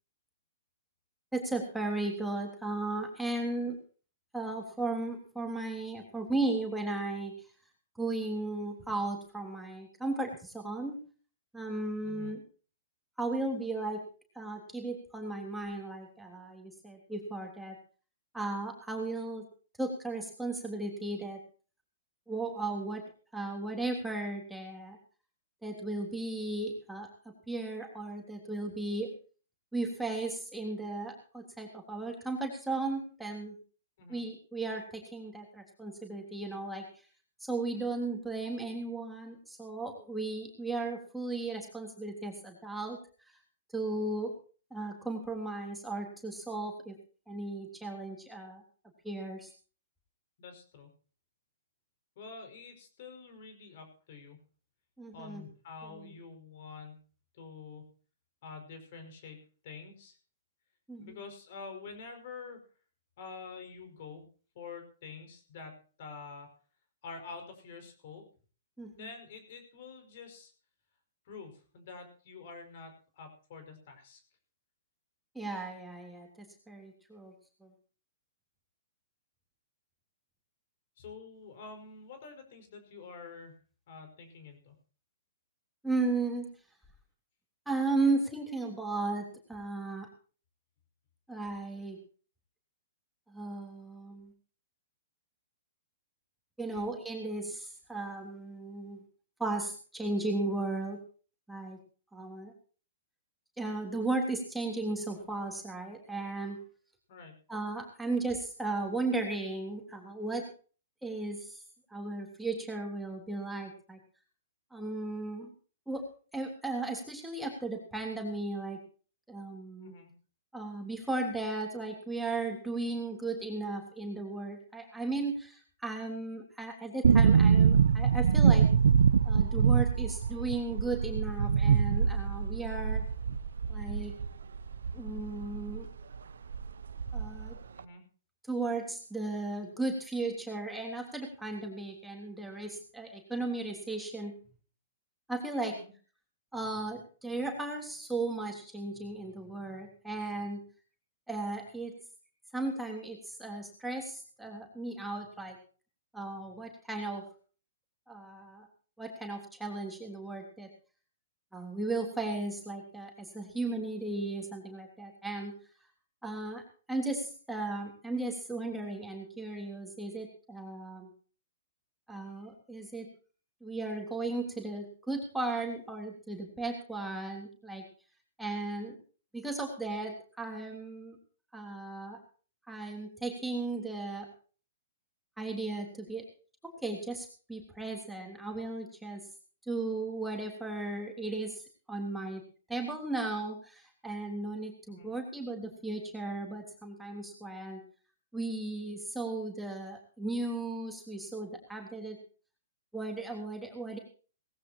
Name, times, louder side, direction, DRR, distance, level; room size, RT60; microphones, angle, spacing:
voice 1, 1.3-3.8 4.3-7.5 8.0-11.0 11.5-12.4 13.2-14.0 14.3-17.8 18.3-19.4 19.8-21.4 22.3-23.0 23.3-25.0 25.6-29.1 29.7-33.6 34.1-37.0 37.4-43.0 43.7-44.3 44.7-47.0 47.3-48.6 49.0-49.5 55.0-55.4 55.8-56.1 60.9-61.2 68.8-69.1 75.3-77.3 77.6-77.7 85.8-86.5 87.6-90.1 91.3-92.0 93.3-94.3 96.6-99.0 99.4-101.0 101.5-101.8 102.1-102.5 103.6-106.6 107.5-110.5 111.0-111.6 111.9-114.0 114.7-115.5 115.9-118.8 119.3-119.9 120.5-128.7 129.2-133.0 133.7-134.2 134.9-135.9 137.1-137.6 138.5-144.4 145.3-145.8 146.5-150.6 151.3-152.0 152.5-155.6 156.1-157.2 158.1-158.7 159.0-160.7 161.5-165.5 166.2-166.6 166.9-171.1 172.1-173.1 173.6-177.9 178.4-179.0 179.3-181.1 181.5-182.2 182.7-184.3 185.4-186.3 186.6-189.2 189.6-192.4 192.7-197.8 198.3-202.2 202.9-204.0, right 2 dB, 5° right, 1 dB, 3.4 m, -36 dB
voice 2, 12.0-12.4 34.0-34.2 50.4-50.9 52.2-54.4 55.1-57.0 57.4-57.9 58.4-60.2 61.0-62.6 63.2-64.3 64.6-66.5 67.0-68.2 68.9-70.5 71.3-74.2 81.0-83.6 83.9-84.8 96.6-96.9 107.1-107.3 119.8-120.1 137.7-138.0 145.7-145.9 194.9-195.1, left 4 dB, 55° left, 7 dB, 5.5 m, -47 dB
sound 1, 127.0-135.9 136.1-136.2 136.5-137.5 137.8-137.9, right 6 dB, 85° right, 0.8 m, -25 dB
18.5 x 16.0 x 2.9 m, 0.38 s
hypercardioid pair, 135°, 0 cm